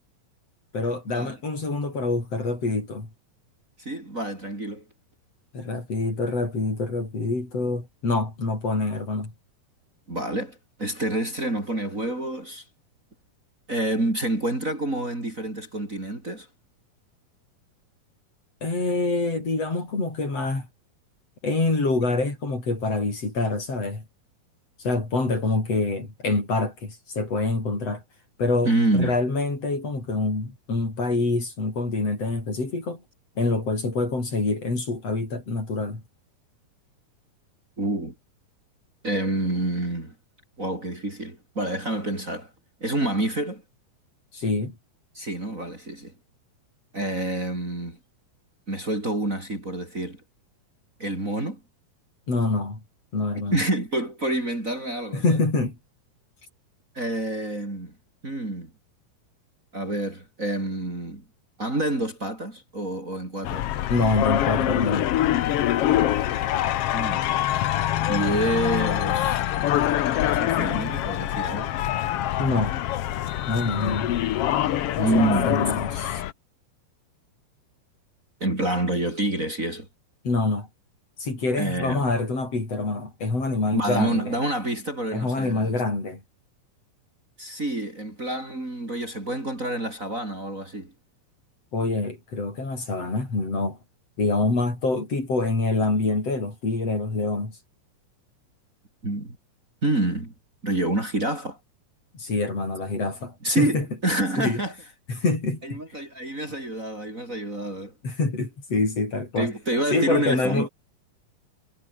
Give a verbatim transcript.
Pero dame un segundo para buscar rapidito. ¿Sí? Vale, tranquilo. Rapidito, rapidito, rapidito. No, no pone, hermano. Vale. Es terrestre, no pone huevos. Em, se encuentra como en diferentes continentes. Eh, digamos como que más en lugares como que para visitar, ¿sabes? O sea, ponte como que en parques se puede encontrar, pero Mm, realmente hay como que un, un país, un continente en específico en lo cual se puede conseguir en su hábitat natural. uh. Em, wow, qué difícil. Vale, déjame pensar. ¿Es un mamífero? Sí, Sí, ¿no? Vale, sí, sí. Em, me suelto una así por decir el mono. no, no, no, hermano. Por, por inventarme algo, ¿sabes? Em, hmm, a ver, em, ¿anda en dos patas o, o en cuatro? No anda en cuatro, hermano. Hmm, y es mamífero, por decir, ¿no? No, no, no, no. Es un mamífero. Mm, en plan rollo tigres y eso. No, no. Si quieres, vamos a Em, darte una pista, hermano. Es un animal va, dame una, grande. dame una pista porque Es no un animal sé. grande. Sí, en plan rollo se puede encontrar en la sabana o algo así. Oye, creo que en las sabanas no. Digamos más todo tipo en el ambiente de los tigres, los leones. Mm. Mm, rollo una jirafa. Sí, hermano, la jirafa. Sí. Sí. Ahí me has, ay- ahí me has ayudado, ahí me has ayudado. Sí, sí, tal Te, cual. te iba a Sí, decir un porque no hay, mu- elefante.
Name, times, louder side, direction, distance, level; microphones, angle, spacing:
voice 1, 0.7-3.1 5.5-9.3 18.6-20.7 21.4-24.0 24.8-28.0 28.4-33.0 33.4-36.0 44.3-44.8 52.3-52.8 53.1-53.6 55.1-55.8 63.9-65.1 72.4-72.7 73.5-74.1 75.0-76.2 80.2-80.7 81.2-84.4 85.1-86.2 91.7-93.8 94.2-97.6 102.1-103.9 104.4-104.6 105.1-105.8 108.0-109.5 109.9-110.7, left 3 dB, 40° left, 8.6 m, -26 dB
voice 2, 3.8-4.8 10.1-12.6 13.7-16.5 28.6-29.1 37.8-38.1 39.0-40.1 40.6-42.5 42.8-43.6 45.1-46.1 46.9-48.0 48.7-50.2 51.0-51.6 53.5-55.4 56.9-57.9 58.2-58.7 59.7-61.2 61.6-63.6 66.9-67.3 68.1-69.4 70.2-71.7 75.0-75.6 78.4-79.9 81.6-82.1 83.7-85.7 87.4-90.9 99.0-99.4 99.8-100.3 100.6-101.6 103.4-104.7 105.6-107.9 109.4-110.7, right 1 dB, 20° right, 4.9 m, -28 dB
sound 1, 63.4-76.3, left 12 dB, 85° left, 1.3 m, -25 dB
omnidirectional pair, 4.1 m